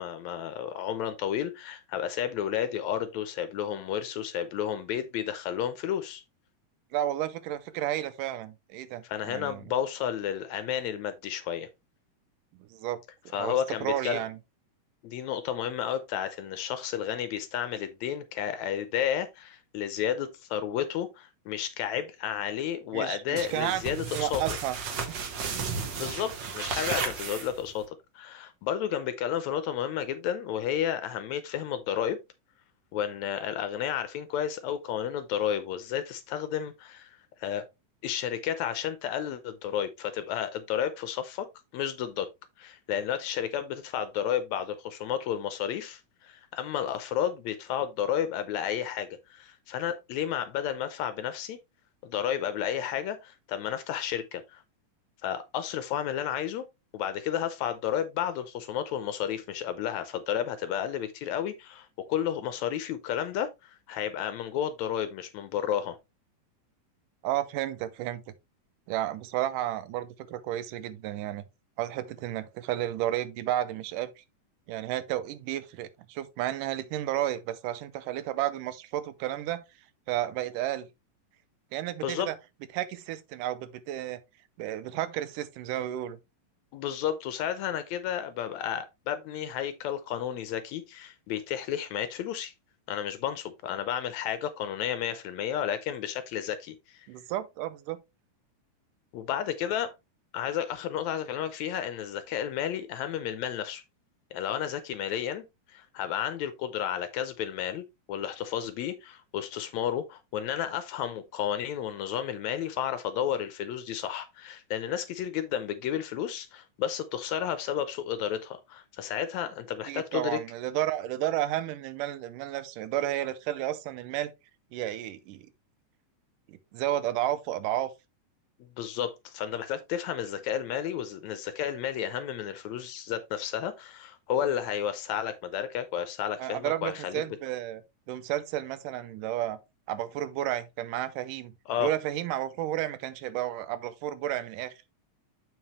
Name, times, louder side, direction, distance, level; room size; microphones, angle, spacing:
voice 1, 0.0-6.2 9.0-11.7 13.3-14.2 15.0-24.6 25.9-32.2 32.9-37.7 38.0-41.5 41.7-42.3 42.6-51.6 52.0-54.6 55.2-56.7 56.9-66.0 82.0-82.3 86.7-92.5 92.9-97.1 99.1-99.9 100.3-103.8 104.3-120.4 128.8-137.2 141.7-141.9, left 9 dB, 75° left, 1.7 m, -32 dB
voice 2, 6.9-9.6 12.7-14.4 22.9-24.8 25.1-25.2 25.5-25.7 67.2-68.2 68.9-71.4 71.8-74.2 74.7-79.6 80.1-80.9 81.7-82.4 82.7-84.2 84.6-86.2 97.1-98.0 119.9-124.3 124.7-125.5 126.5-127.9 136.4-137.8 138.1-139.6 139.9-141.5 141.8-144.7, right 13 dB, 85° right, 2.3 m, -32 dB
sound 1, 23.4-27.8, right 5 dB, 65° right, 1.1 m, -34 dB
7.3 x 6.2 x 3.1 m
omnidirectional pair, 3.7 m